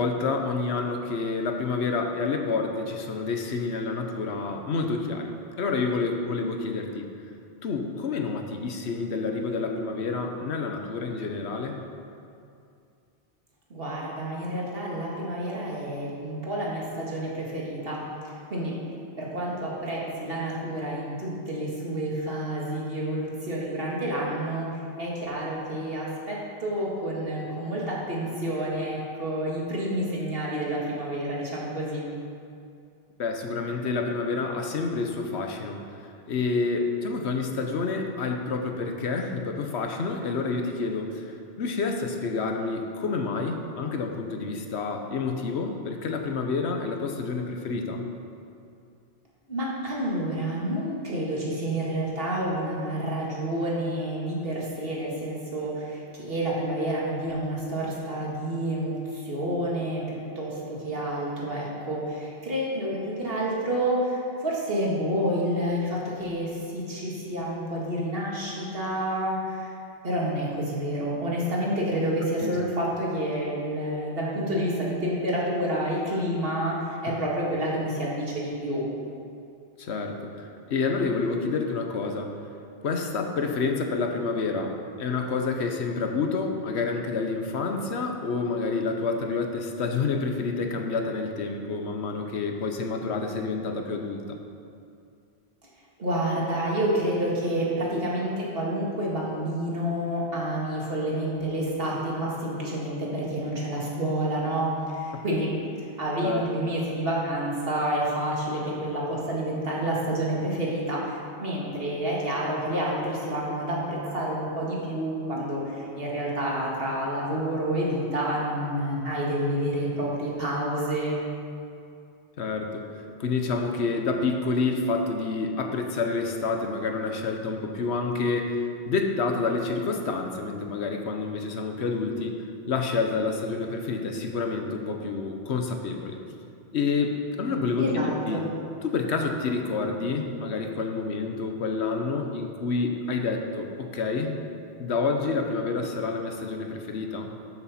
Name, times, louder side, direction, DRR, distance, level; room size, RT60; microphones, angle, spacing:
voice 1, 0.0-5.3 5.6-7.1 7.6-11.8 33.2-35.8 36.3-48.1 72.4-72.6 79.8-82.3 82.8-94.2 106.2-106.5 122.4-122.8 123.2-136.2 136.7-138.4 138.8-144.4 144.8-147.4, left 4 dB, 80° left, 4 dB, 1.2 m, -28 dB
voice 2, 13.7-18.1 18.5-18.7 19.2-24.7 25.0-32.1 49.5-69.8 70.0-78.9 96.0-105.5 105.8-121.2 137.8-138.5, right 1 dB, 60° right, -4 dB, 2.1 m, -29 dB
12.5 x 6.7 x 4.2 m, 2.5 s
omnidirectional pair, 1.1 m